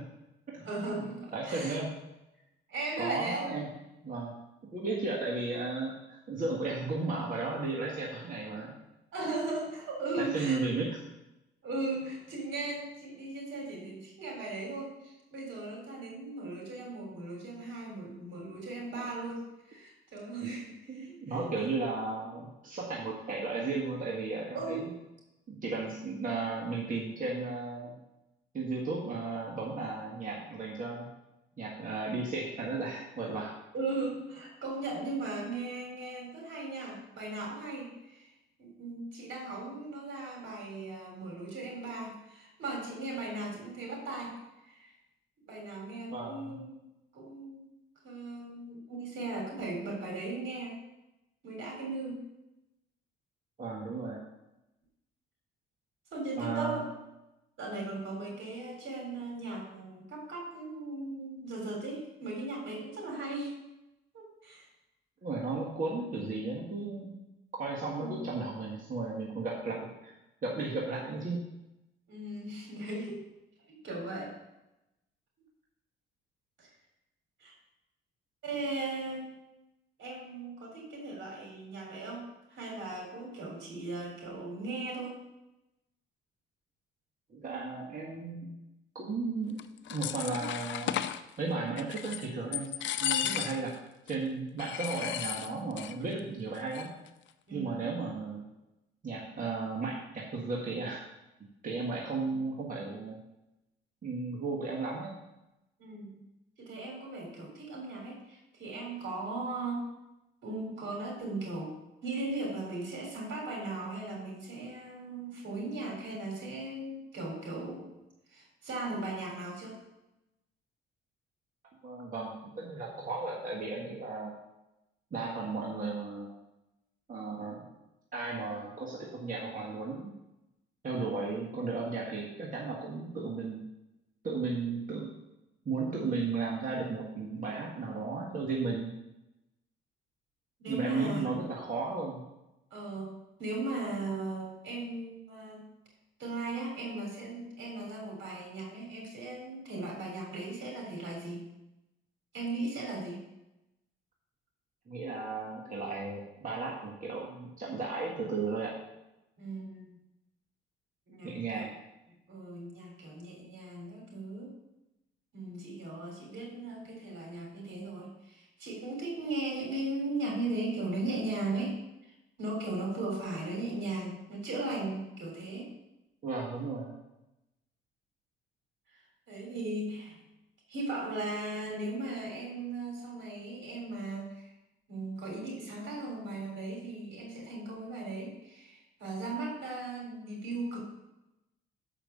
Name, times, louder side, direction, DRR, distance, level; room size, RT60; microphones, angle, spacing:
voice 1, 0.6-1.8 2.7-3.5 9.1-10.6 11.6-21.5 24.5-24.9 33.7-38.3 38.6-44.4 44.6-45.0 45.5-46.9 47.1-47.7 48.0-50.8 51.4-52.2 56.1-56.8 57.6-63.5 64.1-64.7 68.0-68.2 72.1-73.3 73.7-74.3 76.6-76.7 77.4-77.5 78.4-79.4 80.0-85.2 96.0-96.4 97.5-97.8 105.8-106.2 106.6-109.9 110.4-111.8 112.0-117.9 118.3-119.8 140.6-141.3 142.7-145.6 146.2-151.4 152.3-153.2 159.4-160.0 161.1-161.7 162.3-164.5 165.3-171.8 172.4-175.7 178.9-179.0 179.3-180.2 180.7-184.5 184.9-190.8, right 2 dB, 70° right, -1 dB, 3.5 m, -38 dB
voice 2, 1.3-1.9 3.0-3.7 4.0-4.3 4.7-8.8 10.2-10.9 20.9-24.8 25.5-28.0 28.5-31.1 31.6-33.5 46.1-46.6 53.6-54.2 56.4-56.8 65.2-67.2 67.6-70.1 70.4-71.4 87.3-88.5 89.0-89.6 89.9-91.0 91.4-92.7 93.0-93.7 94.1-96.9 97.5-98.4 99.0-101.1 101.6-103.2 104.0-105.1 121.8-124.3 125.1-126.3 127.1-127.6 128.1-130.1 130.8-133.6 134.2-135.1 135.7-138.9 140.7-142.2 154.9-158.8 161.2-161.7 176.2-177.0, right 3 dB, 40° right, -4 dB, 1.8 m, -35 dB
sound 1, 89.6-91.2 91.8-92.3 92.5-93.7 94.1-94.2 94.6-95.9 96.2-96.3 96.5-97.1, left 11 dB, 70° left, 0.5 m, -34 dB
6.8 x 5.8 x 6.7 m, 0.93 s
cardioid pair, 90°, 20 cm